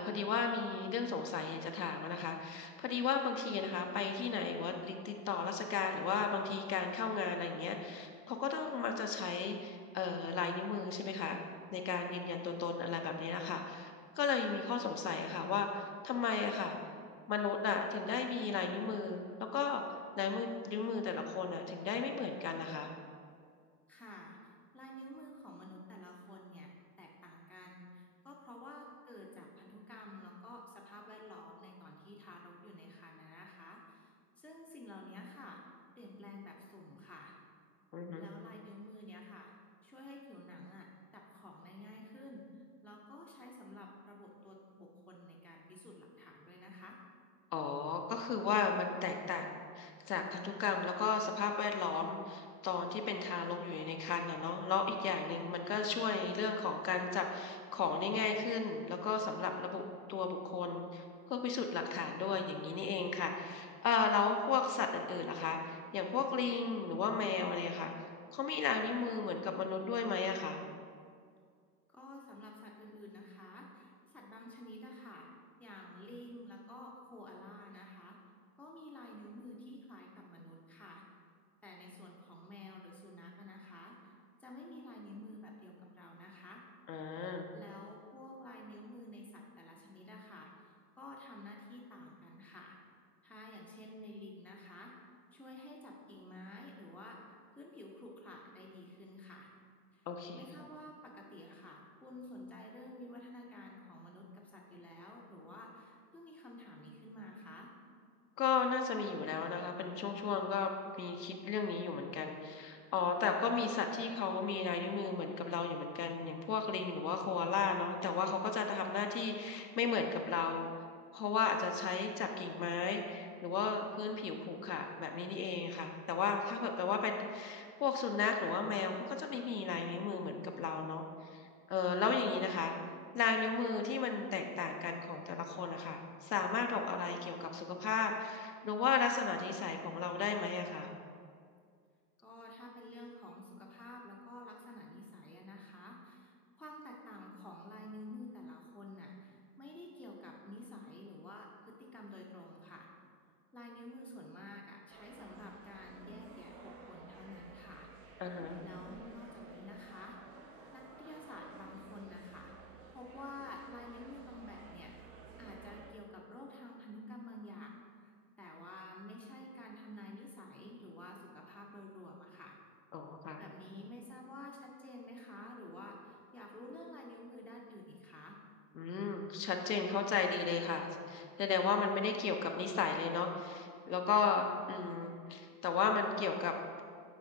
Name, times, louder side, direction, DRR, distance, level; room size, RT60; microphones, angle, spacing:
voice 1, 0.0-11.4 11.7-16.8 17.3-19.2 19.5-19.8 20.2-22.9 37.9-38.3 47.5-59.8 60.1-67.9 68.3-70.7 86.9-87.5 100.1-100.4 108.4-120.7 121.1-131.1 131.3-131.4 131.7-132.8 133.1-141.0 158.2-158.6 172.9-173.4 178.8-186.5, left 6 dB, 90° left, 4 dB, 0.8 m, -35 dB
voice 2, 23.9-24.4 24.7-26.7 27.0-34.1 34.4-35.6 36.0-37.3 38.1-39.5 39.8-40.9 41.1-42.5 42.8-47.0 71.9-75.3 75.6-78.2 78.6-81.0 81.6-84.1 84.4-86.6 87.2-90.5 90.9-92.7 93.2-94.9 95.3-99.5 99.9-100.1 100.3-107.7 142.2-152.9 153.5-157.9 158.6-160.2 160.7-162.5 162.9-164.9 165.4-172.6 173.4-178.4, left 1 dB, 5° left, -3 dB, 0.7 m, -51 dB
sound 1, 154.9-165.9, right 4 dB, 35° right, 0.7 m, -54 dB
9.2 x 4.2 x 2.7 m, 2.1 s
hypercardioid pair, 110°, 48 cm